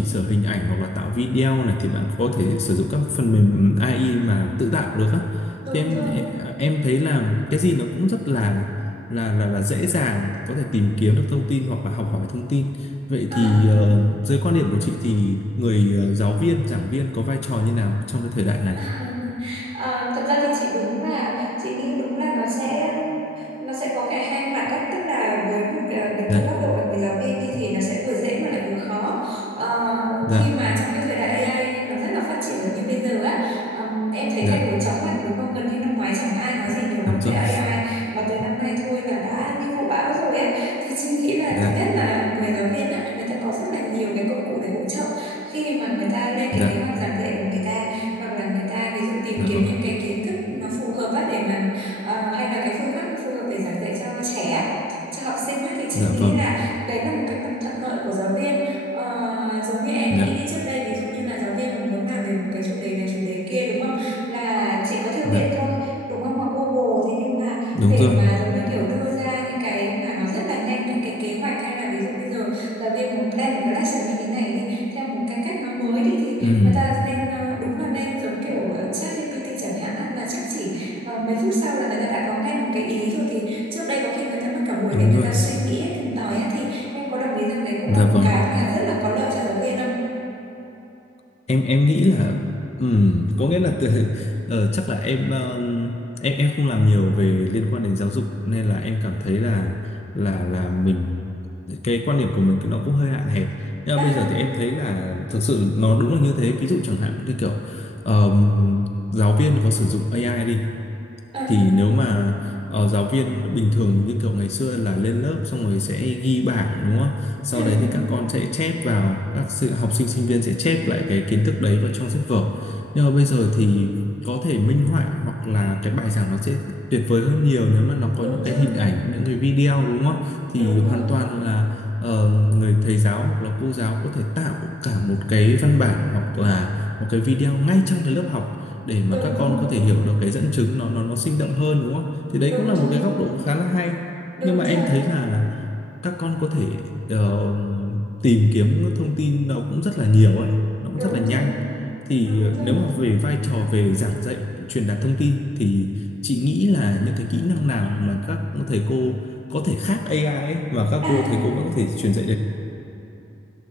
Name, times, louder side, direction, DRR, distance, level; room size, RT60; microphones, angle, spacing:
voice 1, 0.0-8.7 9.1-18.9 26.3-26.5 27.5-27.6 30.3-30.5 34.4-34.7 37.1-37.6 41.6-41.8 46.5-46.8 49.4-49.7 55.9-56.4 60.1-60.4 65.2-65.5 67.7-68.2 76.4-76.9 84.9-85.4 87.9-88.3 91.5-92.5 92.8-101.2 101.7-110.7 111.5-144.1 144.4-145.7 146.0-151.6 152.1-162.4, left 2 dB, 35° left, 6 dB, 0.5 m, -21 dB
voice 2, 5.6-6.2 13.3-13.6 18.8-89.9 104.0-104.2 111.3-111.6 117.5-117.8 128.2-128.7 130.5-131.1 139.1-139.6 142.5-143.0 144.4-144.9 151.0-151.5 152.3-152.8 161.0-161.3, equal, 30° right, -4 dB, 3.1 m, -24 dB
16.0 x 13.0 x 3.9 m, 2.9 s
head